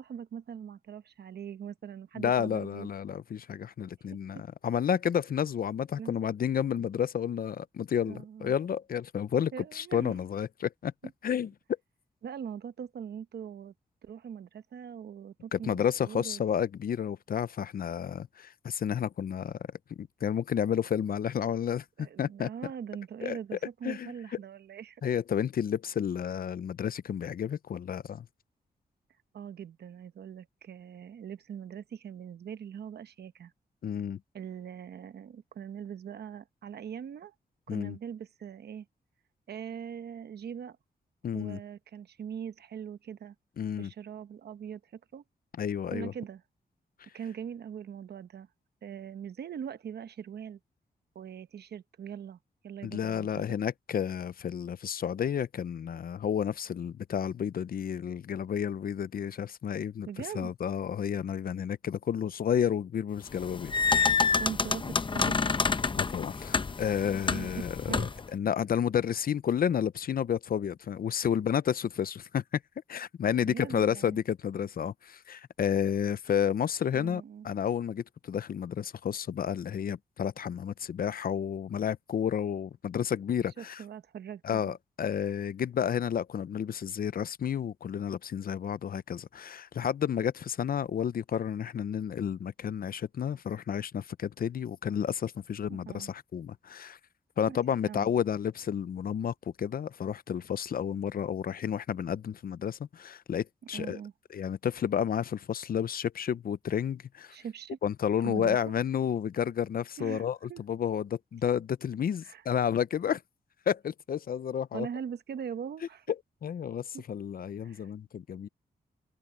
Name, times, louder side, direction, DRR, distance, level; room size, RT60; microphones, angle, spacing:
voice 1, 0.0-2.9 6.0-6.1 8.0-8.6 9.5-10.2 11.0-11.1 12.2-13.7 14.0-16.4 22.0-25.0 29.3-33.5 34.3-37.3 37.7-38.9 39.5-40.8 41.3-43.3 43.8-45.2 45.9-46.4 47.1-48.5 48.8-50.6 51.1-52.4 52.6-53.4 60.1-60.5 64.4-65.6 67.3-68.1 73.5-74.2 76.9-77.5 83.6-84.7 95.7-96.1 97.5-97.6 97.9-98.1 103.7-104.1 107.3-107.8 108.2-108.7 110.0-110.6 112.2-112.4 114.7-116.1 116.9-117.0 117.6-117.9, right 8 dB, 80° right, 0.9 m, -41 dB
voice 2, 2.2-4.4 4.6-10.9 11.2-11.5 15.5-19.6 20.0-22.5 23.2-23.4 23.8-24.1 25.0-28.3 33.8-34.2 37.7-38.0 41.2-41.6 43.6-43.9 45.6-46.1 52.8-60.1 60.3-64.2 65.9-68.0 68.3-72.6 72.9-83.8 84.4-97.0 97.4-104.0 104.3-107.4 107.8-113.2 113.7-114.9 116.4-118.5, left 8 dB, 65° left, 0.6 m, -31 dB
sound 1, 63.3-68.3, left 5 dB, 30° left, 0.7 m, -28 dB
open air
wide cardioid pair, 100°, 17 cm